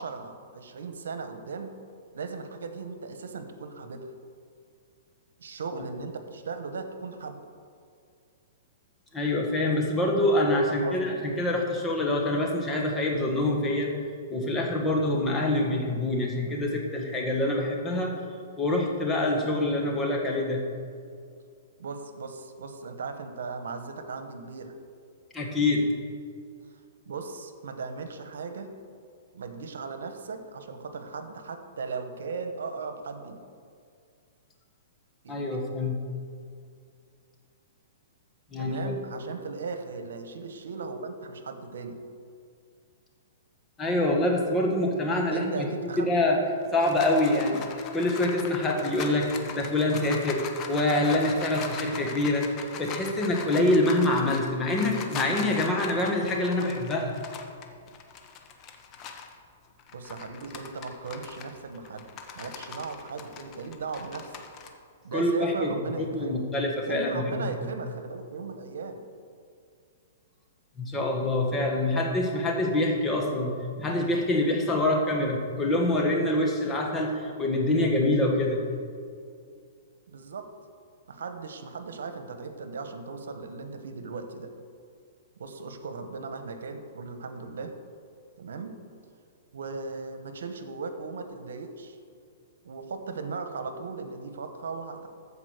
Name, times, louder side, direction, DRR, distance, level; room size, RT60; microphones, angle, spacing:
voice 1, 0.0-1.7 2.1-4.1 5.4-7.4 10.7-11.2 21.8-24.7 27.1-28.7 29.3-33.4 35.2-35.4 38.6-42.0 45.3-46.1 59.9-62.0 62.3-64.4 65.0-66.4 66.8-69.0 77.1-77.3 80.1-80.5 81.1-84.5 85.4-87.7 88.4-88.7 89.5-92.0 92.6-95.1, right 4 dB, 85° right, 8 dB, 1.1 m, -37 dB
voice 2, 9.1-13.9 14.3-18.1 18.6-20.6 25.3-25.8 35.3-36.0 38.5-38.9 43.8-45.7 46.0-46.4 46.7-57.1 65.1-67.2 67.6-67.7 70.8-73.5 73.8-78.6, left 1 dB, 15° left, 0 dB, 1.7 m, -25 dB
sound 1, 46.4-59.4 59.8-64.7, left 6 dB, 30° left, 1.0 m, -40 dB
14.5 x 5.0 x 6.6 m, 2.3 s
hypercardioid pair, 145°, 0 cm